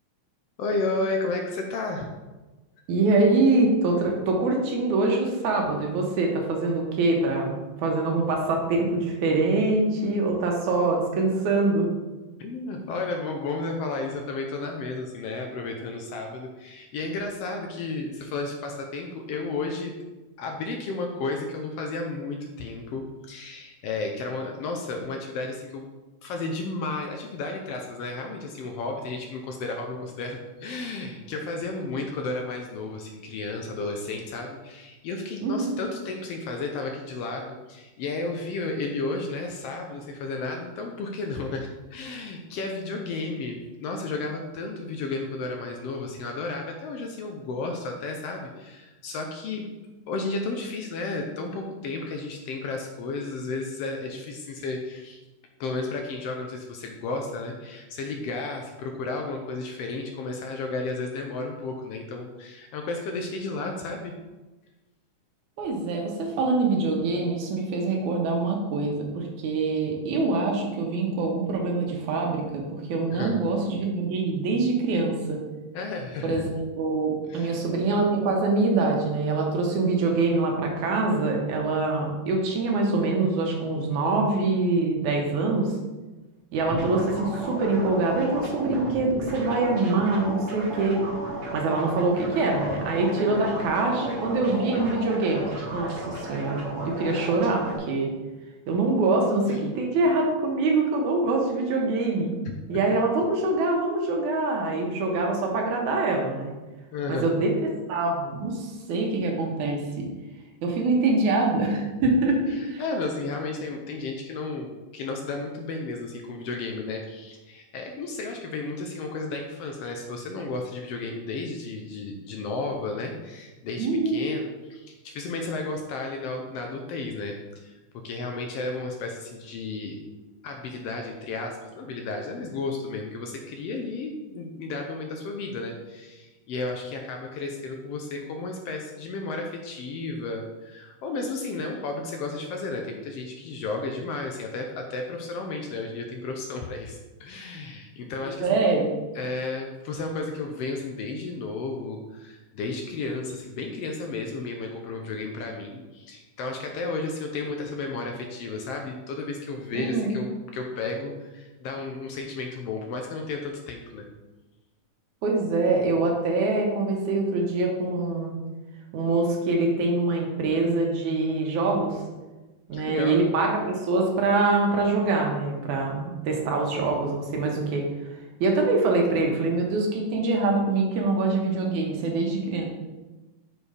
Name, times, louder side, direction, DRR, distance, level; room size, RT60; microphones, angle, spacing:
voice 1, 0.6-2.1 12.4-19.9 20.4-25.9 26.2-49.7 50.1-55.2 55.6-64.1 73.1-73.4 75.7-76.4 77.3-77.6 93.3-93.4 97.1-97.2 99.5-99.8 106.9-107.3 112.5-127.7 128.0-130.0 130.4-148.6 149.1-164.1 172.7-173.2, left 3 dB, 80° left, 3 dB, 1.4 m, -33 dB
voice 2, 2.9-11.9 35.4-35.7 65.6-75.4 76.2-85.7 86.5-91.0 91.5-95.5 95.7-98.1 98.7-102.3 102.7-106.5 107.1-107.5 107.9-110.1 110.6-112.8 123.8-124.2 148.2-148.9 159.7-160.1 165.2-168.3 168.9-172.0 172.7-177.8 178.4-182.6, right 3 dB, 75° right, 1 dB, 2.5 m, -24 dB
sound 1, 86.7-97.8, right 1 dB, 40° right, 1.5 m, -34 dB
6.8 x 4.4 x 5.0 m, 1.1 s
omnidirectional pair, 3.6 m